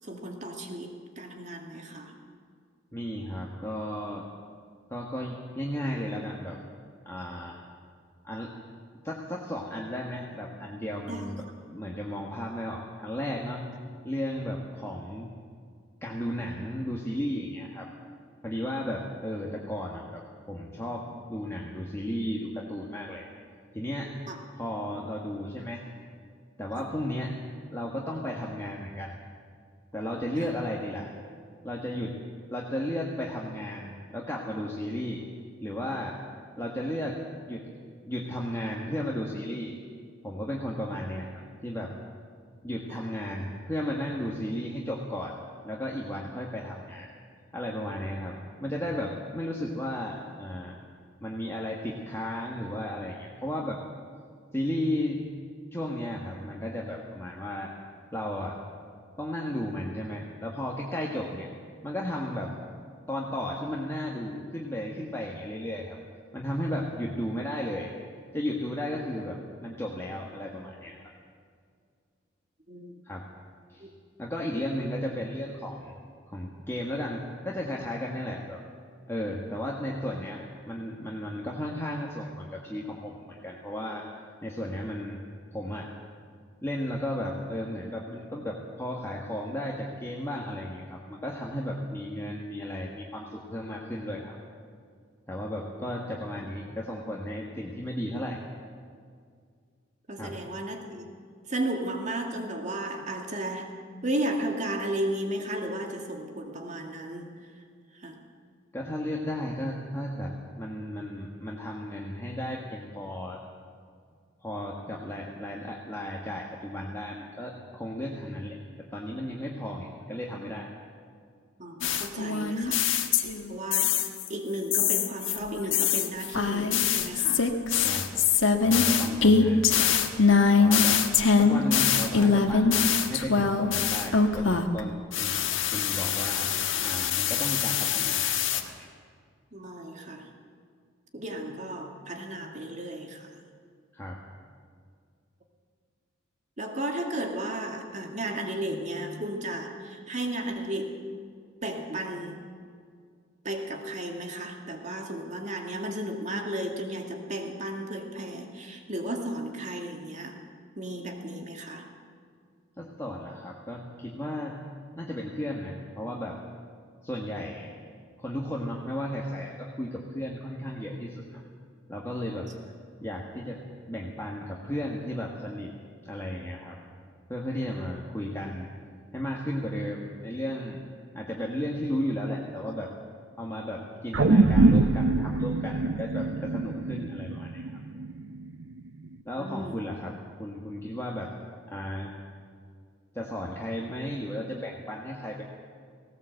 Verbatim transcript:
ส่งผลต่อชีวิตการทำงานไหมคะมีครับก็ก็ก็ง่ายๆเลยแล้วกันแบบอ่าอันสักสักสองอันได้ไหมแบบอันเดียวมันแบบได้เหมือนจะมองภาพไม่ออกอันแรกเนาะเรื่องแบบของการดูหนังดูซีรีส์อย่างเงี้ยครับพอดีว่าแบบเออแต่ก่อนอ่ะแบบผมชอบดูหนังดูซีรีส์ดูการ์ตูนมากเลยทีเนี้ยพค่ะอเราดูใช่ไหมแต่ว่าพรุ่งเนี้ยเราก็ต้องไปทำงานเหมือนกันแต่เราจะเลือกอะไรดีล่ะ เราจะหยุดเราจะเลือกไปทำงานแล้วกลับมาดูซีรีส์หรือว่าเราจะเลือกหยุดหยุดทำงานเพื่อมาดูซีรีส์ผมก็เป็นคนประมาณเนี้ยครับที่แบบหยุดทำงานเพื่อมานั่งดูซีรีส์ให้จบก่อนแล้วก็อีกวันค่อยไปทำงานอะไรประมาณเนี้ยครับมันจะได้แบบไม่รู้สึกว่าอ่ามันมีอะไรติดค้างหรือว่าอะไรเงี้ยเพราะว่าแบบซีรีส์ช่วงเนี้ยครับมันก็จะแบบประมาณว่าเราอ่ะต้องนั่งดูมันใช่ไหมแล้วพอใกล้ๆจบเงี้ย มันก็ทำแบบตอนต่อที่มันน่าดูขึ้นไปขึ้นไปอย่างเงี้ยเรื่อยๆครับมันทำให้แบบหยุดดูไม่ได้เลยจะหยุดดูได้ก็คือแบบมันจบแล้วอะไรประมาณเนี้ยครับอืมครับแล้วก็อีกเรื่องหนึ่งก็จะเป็นเรื่องของของเกมแล้วกันก็จะคล้ายๆกันนี่แหละแบบเออแต่ว่าในส่วนเนี้ยมันมันมันก็ค่อนข้างส่งผลกับชีวิตของผมเหมือนกันเพราะว่าในส่วนเนี้ยมันผมอะเล่นแล้วก็แบบเออเหมือนแบบมันก็แบบพอขายของได้จากเกมบ้างอะไรอย่างเงี้ยครับมันก็ทำให้แบบมีเงินมีอะไรมีความสุขเพิ่มมากขึ้นด้วยครับแต่ว่าแบบก็จะประมาณนี้จะส่งผลในสิ่งที่ไม่ดีเท่าไหร่ก็แสดงครับ ว่าน่าจะสนุกมากๆจนแบบว่าอาจจะเฮ้ยอยากทำการอะไรอย่างนี้ไหมคะหรือว่าจะส่งผลประมาณนั้นค่ะก็ถ้าเลือกได้ก็ถ้าแบบมันมันมันทำเงินให้ได้เพียงพอพอกับรายรายรายจ่ายปัจจุบันได้มันก็คงเลือกทางนั้นแหละแต่ตอนนี้มันยังไม่พอไงมันก็เลยทำไม่ได้อ๋อเข้าใจเลย One, ค่ะเพราะ two, ว่าอีกหนึ่งก็เป็นความชอบอีกหนึ่งก็เป็นหน้าที่ five, ใช่ไหมคะ six, ใช่ครับ seven, eight, แต่ nine, ว่าแบบสัก ten, วันหนึ่งเราก็อาจจะทำ eleven, ให้ไปถึงตรง twelve นั้นได้อย่างที่คุณ o'clock. ต้นคุณคุณบอกว่าอ่ามันก็ต้องมีการพัฒนาประมาณเนี้ยไม่ค่ะทุกอย่างก็พัฒนาไปเรื่อยๆค่ะครับแล้วก็ถ้าเกิดว่าอ่างานอดิเรกเนี่ยคุณจะให้งานอดิเรกแบ่งปันไปกับใครไหมคะแบบว่าสมมติว่างานเนี้ยมันสนุกมากเลยจนอยากจะแบ่งปันเผยแพร่หรือว่าสอนใครอย่างเงี้ยมีแบบนี้ไหมคะถ้าสอนล่ะครับก็คิดว่าน่าจะเป็นเพื่อนนะเพราะว่าแบบส่วนใหญ่คนทุกคนเนาะไม่ว่าใครๆอะก็คุยกับเพื่อนค่อนข้างเยอะที่สุดเนาะเราก็เลยแบบอยากที่จะแบ่งปันกับเพื่อนที่แบบสนิทอะไรอย่างเงี้ยครับเพื่อเพื่อที่จะมาคุยกันให้มากขึ้นกว่าเดิมในเรื่องอาจจะเป็นเรื่องที่รู้อยู่แล้วแหละแต่ว่าแบบเอามาแบบจินตนาการร่วมกันทำร่วมกันมันก็แบบจะสนุกขึ้นอะไรประมาณเนี้ยครับ แล้วอืของคุณล่ะม ครับคุณคุณคิดว่าแบบอ่าจะสอนใครไหมหรือว่าเราจะแบ่งปันให้ใครเป็น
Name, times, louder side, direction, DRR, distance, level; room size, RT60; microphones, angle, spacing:
voice 1, 0.0-2.1 11.1-11.3 24.3-24.4 26.8-26.9 42.9-43.0 72.7-72.9 73.8-73.9 95.8-95.9 96.3-96.4 100.1-101.1 101.5-103.8 104.0-107.3 107.9-108.2 114.9-115.0 121.6-122.9 123.5-124.0 124.3-127.5 129.0-129.2 130.9-131.0 139.5-140.3 141.1-143.4 146.6-150.9 151.6-152.4 153.4-160.4 160.8-161.9 182.7-182.8 189.4-189.8, right 1 dB, 40° right, 3 dB, 2.4 m, -34 dB
voice 2, 2.9-4.3 4.9-6.6 7.0-7.6 8.2-8.6 9.0-11.4 11.7-13.7 14.0-15.3 16.0-17.9 18.4-23.3 23.7-24.1 24.6-25.9 26.6-27.3 27.7-29.1 29.9-31.1 31.6-32.2 32.5-35.2 35.6-36.2 36.6-37.2 37.5-37.7 38.0-39.7 40.2-41.9 42.6-45.3 45.6-47.1 47.5-50.8 51.2-53.8 54.5-55.2 55.7-57.7 58.1-58.6 59.2-61.5 61.8-62.5 63.1-66.0 66.3-67.9 68.3-71.1 73.0-73.2 73.7-73.9 74.2-75.9 76.3-78.6 79.1-84.1 84.4-85.2 85.5-85.9 86.6-94.3 95.3-98.4 100.2-100.3 108.7-113.4 114.4-120.7 127.8-128.3 128.6-130.0 130.5-131.0 131.4-135.3 135.7-136.5 136.8-138.9 143.9-144.3 162.8-164.6 165.0-166.4 167.0-167.7 168.2-171.4 171.9-172.5 173.0-173.6 173.9-175.7 176.0-176.8 177.3-178.7 179.1-180.8 181.1-182.9 183.4-187.7 189.2-191.3 191.7-192.1 193.1-195.4, left 1 dB, 15° left, -3 dB, 1.7 m, -34 dB
sound 1, 121.8-123.4 123.7-124.3 124.7-134.8 135.1-138.6, left 6 dB, 80° left, 1.4 m, -23 dB
sound 2, 184.1-188.6 189.1-189.2, right 2 dB, 75° right, 0.8 m, -23 dB
18.5 x 18.0 x 7.9 m, 2.1 s
head